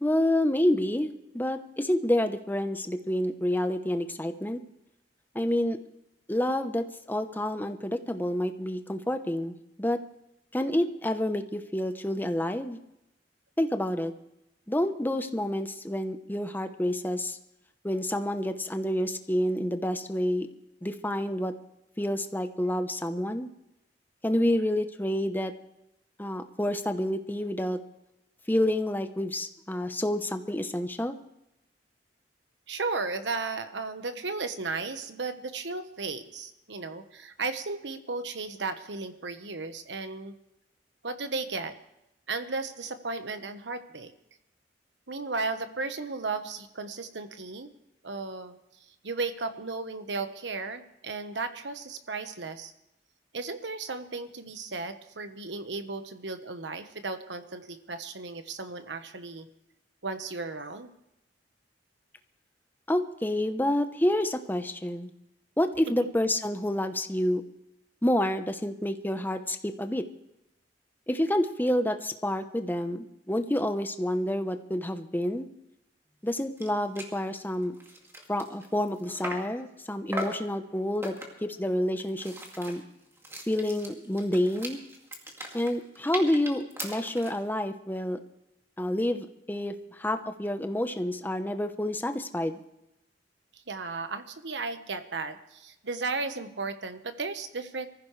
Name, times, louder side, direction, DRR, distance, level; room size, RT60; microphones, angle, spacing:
voice 1, 0.0-4.6 5.3-5.8 6.3-10.0 10.5-12.8 13.6-14.1 14.7-17.4 17.8-20.5 20.8-21.5 22.0-23.5 24.2-25.5 26.2-27.8 28.5-31.1 62.9-65.1 65.6-67.4 68.0-70.0 71.1-75.5 76.2-77.8 78.3-81.1 81.6-82.8 83.5-84.8 85.5-88.2 88.8-92.6, left 1 dB, 10° left, 8 dB, 0.9 m, -28 dB
voice 2, 32.7-40.4 41.0-41.7 42.3-44.1 45.1-47.7 48.0-48.6 49.0-52.7 53.3-59.5 60.0-60.9 93.5-97.9, right 3 dB, 90° right, 9 dB, 1.2 m, -35 dB
sound 1, 76.3-76.4 76.6-76.7 76.9-77.2 77.6-79.6 80.1-80.5 81.0-81.5 82.0-87.4, equal, 15° right, 2.3 m, -39 dB
23.5 x 15.0 x 3.3 m, 0.87 s
head